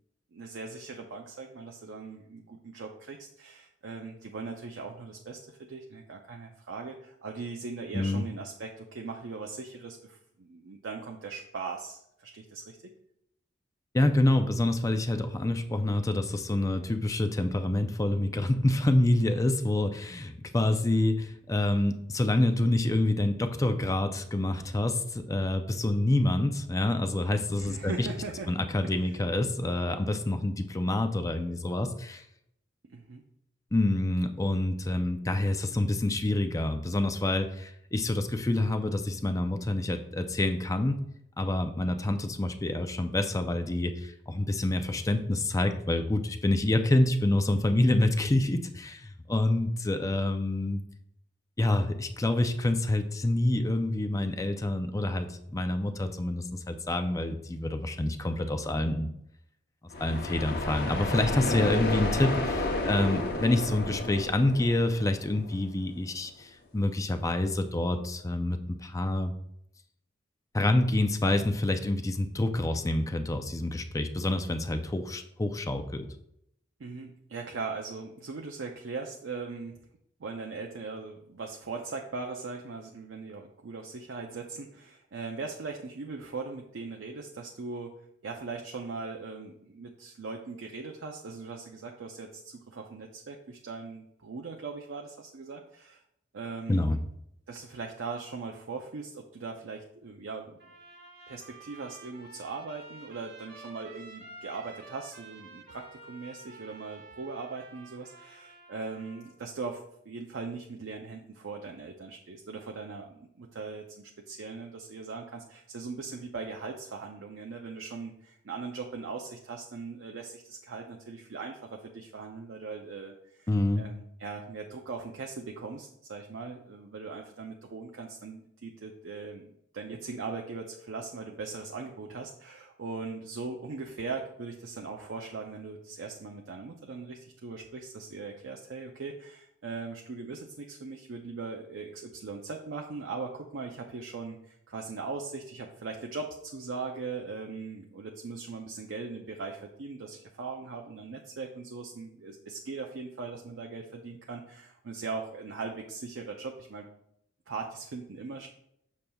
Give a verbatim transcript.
'ne sehr sichere Bank, sage ich mal, dass du da 'n guten Job kriegst. Ähm, die wollen natürlich auch nur das Beste für dich, ne, gar keine Frage. Aber die sehen da eher schon Mhm. den Aspekt: „Okay, mach lieber was Sicheres, bef dann kommt der Spaß.“ Verstehe ich das richtig? Ja, genau, besonders weil ich halt auch angesprochen hatte, dass das so 'ne typische temperamentvolle Migrantenfamilie ist, wo quasi, ähm, solange du nicht irgendwie deinen Doktorgrad gemacht hast, äh, bist du niemand, ja? Also, heißt, es ist sehr wichtig, dass man Akademiker ist, äh, am besten noch 'n Diplomat oder irgendwie so was. Mhm. Hm, und, ähm, daher ist das so 'n bisschen schwieriger, besonders weil ich so das Gefühl habe, dass ich's meiner Mutter nicht er erzählen kann, aber meiner Tante zum Beispiel eher schon besser, weil die auch 'n bisschen mehr Verständnis zeigt, weil gut, ich bin nicht ihr Kind, ich bin nur so 'n Familienmitglied. Und, ähm, ja, ich glaube, ich könnte es halt nie irgendwie meinen Eltern oder halt meiner Mutter zumindest halt sagen, weil die würde wahrscheinlich komplett aus allen aus allen Federn fallen. Aber vielleicht hast du ja irgendwie 'n Tipp, ähm, wenn ich so 'n Gespräch angehe, vielleicht irgendwie, wie ich möglicherweise dort, ähm, mit 'n paar Herangehensweisen vielleicht irgendwie diesen Druck rausnehmen könnte aus diesem Gespräch, besonders wenn's halt hochsch hochschaukelt. Mhm. Ja klar, also, so wie du's erklärst, ähm, wollen deine Eltern ja so was Vorzeigbares, sage ich mal, also, wenn die auch gut auf Sicherheit setzen. Ähm, wär's vielleicht nicht übel, bevor du mit denen redest, dass du, ja, vielleicht schon mal, ähm, mit Leuten geredet hast? Also, du hast ja gesagt, du hast jetzt Zugriff auf 'n Netzwerk durch deinen Bruder, glaube ich, war das, hast du gesagt. Ähm, Genau. dass du vielleicht da schon mal vorfühlst, ob du da vielleicht, äh, ja, Perspektive hast, irgendwo zu arbeiten oder dann schon mal irgendwie gearbeitet hast, so 'n Praktikum mäßig oder mal Probearbeiten und so was. Ähm, dass du auf jeden Fall nicht mit leeren Händen vor deinen Eltern stehst oder vor deiner Mutter jetzt im Speziellen, ne, dass du ihr sagen kannst ist ja so 'n bisschen wie bei Gehaltsverhandlungen, ne? Wenn du schon 'n anderen Job in Aussicht hast, dann, äh, lässt sich das Gehalt natürlich viel einfacher für dich verhandeln, weil du halt, äh, Mhm. ähm, ja, mehr Druck auf 'n Kessel bekommst, sage ich mal, äh, weil du einfach damit drohen kannst, dann die d ähm, deinen jetzigen Arbeitgeber zu verlassen, weil du 'n besseres Angebot hast. Und so ungefähr würde ich das dann auch vorschlagen, wenn du das erste Mal mit deiner Mutter dann richtig drüber sprichst, dass du ihr erklärst: „Hey, okay, ähm, Studium ist jetzt nix für mich, ich würde lieber X Y Z machen, aber guck mal, ich habe hier schon quasi 'ne Aussicht, ich habe vielleicht 'ne Jobzusage, ähm, oder zumindest schon mal 'n bisschen Geld in dem Bereich verdienen, dass ich Erfahrung habe und dann Netzwerk und so was und es es geht auf jeden Fall, dass man da Geld verdienen kann und ist ja auch 'n halbwegs sicherer Job.“ Ich meine, Partys finden immer st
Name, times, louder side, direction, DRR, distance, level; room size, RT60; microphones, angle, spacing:
voice 1, 0.3-12.8 27.6-28.6 28.8-29.2 32.9-33.2 76.8-79.8 80.2-87.9 88.2-96.0 96.3-96.9 97.5-100.6 101.3-156.9 157.5-158.5, right 4 dB, 85° right, 2 dB, 0.5 m, -40 dB
voice 2, 13.9-28.1 28.5-32.2 33.7-41.0 41.4-50.8 51.6-59.1 60.0-69.3 70.5-76.1 96.7-97.0 123.5-123.8, left 1 dB, 15° left, 7 dB, 0.5 m, -27 dB
sound 1, 59.9-65.7, left 2 dB, 60° left, 0.8 m, -31 dB
Trumpet, 100.6-109.4, right 3 dB, 60° right, 1.1 m, -50 dB
7.2 x 6.5 x 2.3 m, 0.76 s
head